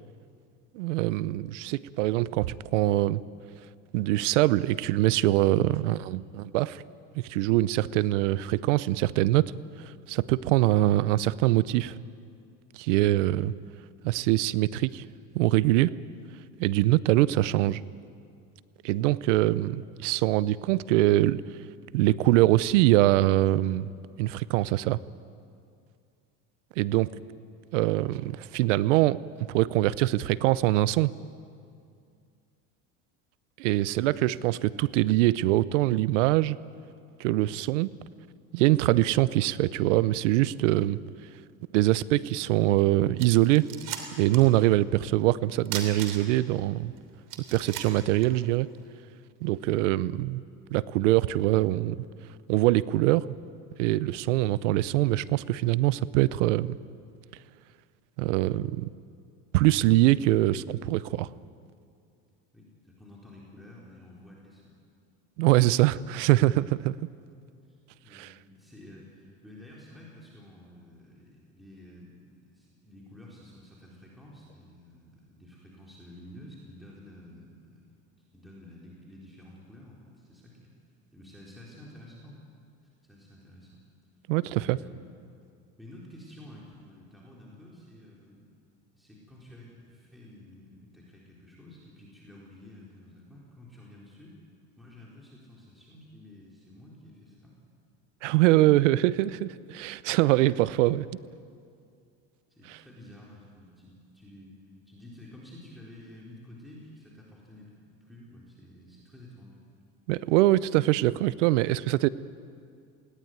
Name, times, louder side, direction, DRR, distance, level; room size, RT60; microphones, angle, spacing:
voice 1, 0.7-3.2 3.9-6.8 7.2-9.4 10.1-11.9 12.7-13.5 14.0-15.0 15.3-15.9 16.6-17.8 18.8-21.4 21.9-23.9 24.2-25.0 26.8-27.1 27.7-29.2 29.5-31.1 33.6-36.6 37.2-37.9 38.5-41.0 41.7-43.6 44.2-46.9 47.5-48.7 49.4-50.4 50.7-52.0 52.5-53.3 53.8-56.8 58.2-58.9 59.5-61.3 65.4-67.0 68.2-68.3 84.3-84.8 98.2-101.0 110.1-112.1, right 16 dB, 90° right, 19 dB, 0.7 m, -23 dB
voice 2, 34.0-34.4 62.5-64.7 67.7-80.7 81.1-82.5 82.8-83.8 84.6-85.0 85.8-88.4 88.9-94.4 94.8-97.5 100.1-101.0 102.5-109.6, left 1 dB, ahead, -5 dB, 4.3 m, -50 dB
sound 1, 42.8-42.9 43.2-44.5 44.8-44.9 45.7-46.5 46.9-47.0 47.3-48.8, right 10 dB, 60° right, 3.2 m, -38 dB
20.0 x 18.0 x 9.5 m, 2.3 s
supercardioid pair, 115°, 35 cm